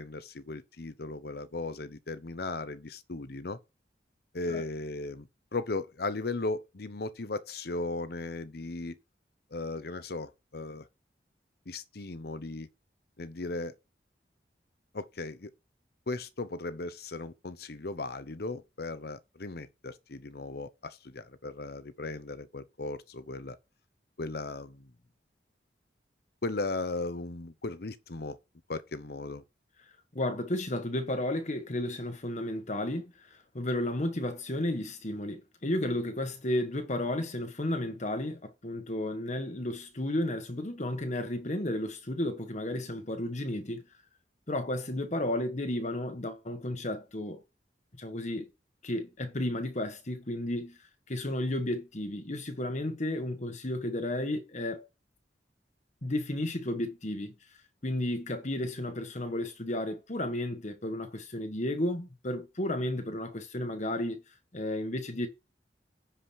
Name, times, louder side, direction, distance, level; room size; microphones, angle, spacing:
voice 1, 0.0-3.6 4.3-9.0 9.5-10.9 11.7-12.7 13.2-13.7 14.9-15.5 16.1-23.6 24.2-24.9 26.4-28.4 28.7-29.4, left 3 dB, 60° left, 0.9 m, -37 dB
voice 2, 30.1-43.8 44.5-47.4 48.0-48.5 48.8-50.8 51.1-54.9 56.0-57.3 57.8-64.2 64.5-65.3, left 1 dB, 40° left, 1.3 m, -33 dB
10.0 x 5.0 x 5.7 m
head